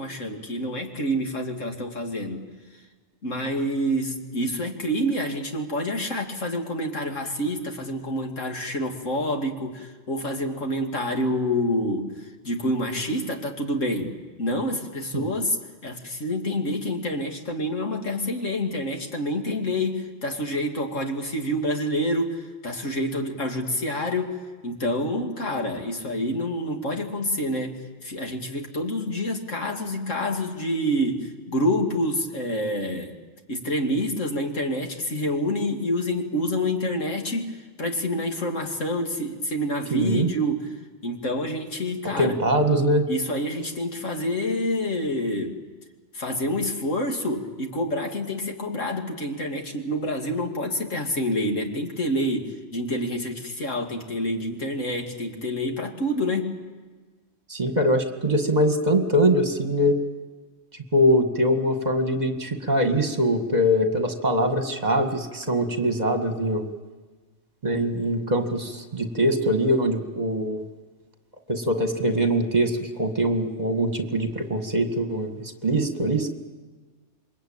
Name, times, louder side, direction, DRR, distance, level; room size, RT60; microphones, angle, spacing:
voice 1, 0.0-2.5 3.2-15.6 15.8-24.4 24.6-33.2 33.5-40.7 41.0-42.4 43.1-45.6 46.1-56.6, left 1 dB, 80° left, 3 dB, 2.9 m, -27 dB
voice 2, 39.9-40.3 42.2-43.1 57.5-60.0 60.9-66.7 67.6-70.6 71.5-76.3, equal, 35° right, 5 dB, 2.1 m, -23 dB
28.0 x 23.0 x 8.8 m, 1.4 s
omnidirectional pair, 1.3 m